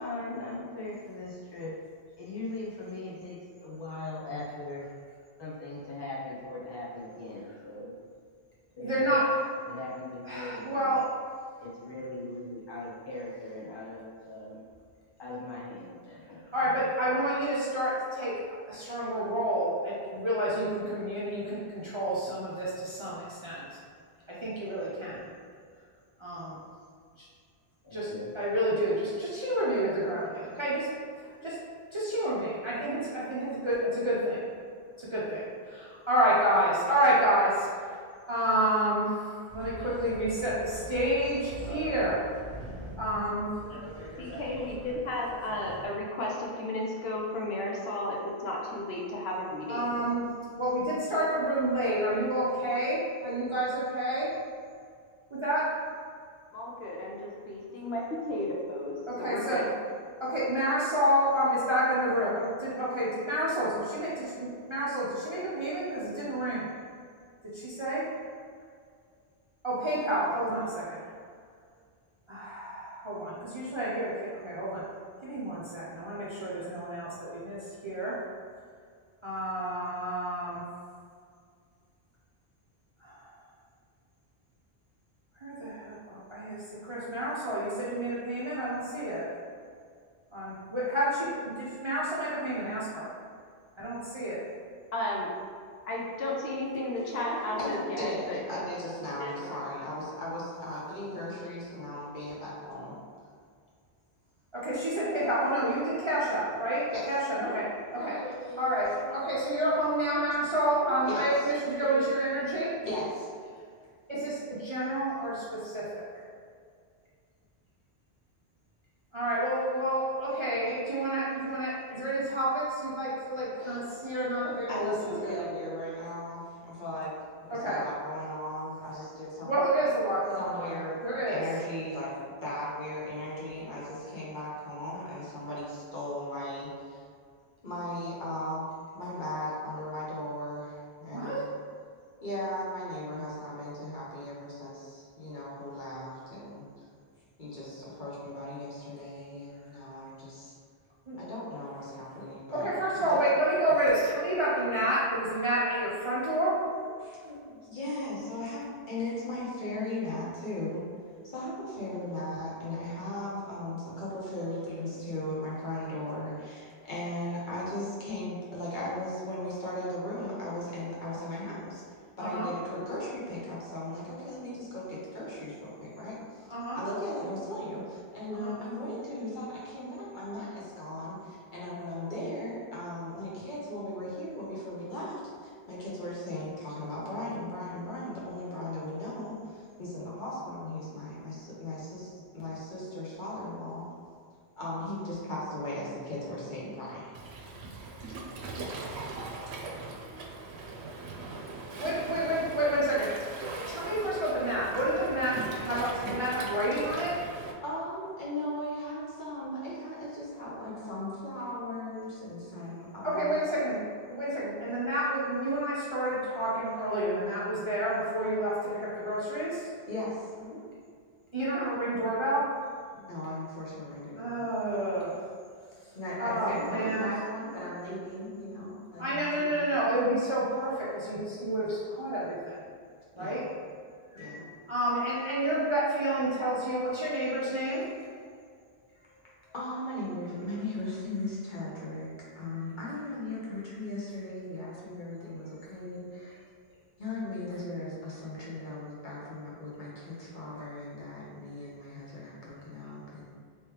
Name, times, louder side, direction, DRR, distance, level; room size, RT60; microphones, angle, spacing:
voice 1, 0.0-1.7 2.2-4.9 5.4-7.9 8.8-9.3 9.7-11.0 11.6-14.6 15.2-16.9 17.2-17.3 27.8-28.3 36.5-36.6, left 2 dB, 25° left, -6 dB, 0.7 m, -40 dB
voice 2, 8.8-9.2 10.2-11.0 16.5-18.3 18.7-23.6 24.4-25.2 26.2-26.6 27.9-28.1 28.3-30.9 31.4-31.5 31.9-34.4 35.0-35.4 35.7-37.7 38.3-39.1 39.5-42.2 43.0-43.5 49.7-50.3 50.6-54.3 55.3-55.6 59.2-59.7 60.3-66.7 67.5-68.0 69.6-70.8 72.3-74.1 74.4-74.8 75.2-78.1 79.2-80.6 83.0-83.2 85.4-86.6 86.8-89.3 90.3-93.1 93.8-94.4 104.6-107.6 108.0-108.2 108.6-112.7 114.1-116.0 119.1-124.9 125.2-125.5 127.5-127.8 129.4-130.7 131.0-131.4 141.1-141.4 151.1-151.2 152.5-156.5 172.2-172.5 176.5-176.8 178.3-178.6 201.8-207.1 213.0-213.8 214.1-218.7 219.0-219.7 221.3-222.5 224.2-225.2 226.2-227.1 229.0-232.5 233.2-233.4 234.2-234.3 234.7-237.8, right 1 dB, 35° right, -9 dB, 0.5 m, -29 dB
sound 1, 39.5-45.9, right 1 dB, 15° right, 1.2 m, -43 dB
voice 3, 44.2-50.1 56.5-59.8 94.9-95.3 95.9-98.4 99.2-99.3, left 1 dB, 75° left, -2 dB, 0.9 m, -33 dB
voice 4, 96.7-103.0 106.9-107.6 107.9-109.1 110.1-112.2 112.8-113.3 123.4-123.8 124.7-129.6 130.4-131.0 131.3-137.0 137.6-138.6 138.9-141.4 142.2-146.6 147.4-150.5 151.2-153.2 156.7-160.9 161.2-171.8 172.2-176.5 176.7-193.8 194.6-197.1 198.4-198.6 207.6-213.4 219.8-220.6 223.0-224.5 225.9-230.0 233.2-233.5 234.1-234.5 239.5-246.4 247.0-253.3, left 1 dB, 50° left, -6 dB, 1.1 m, -37 dB
Waves surf, 197.1-207.5, right 3 dB, 80° right, 0.8 m, -40 dB
3.2 x 3.1 x 3.2 m, 2.1 s
omnidirectional pair, 1.1 m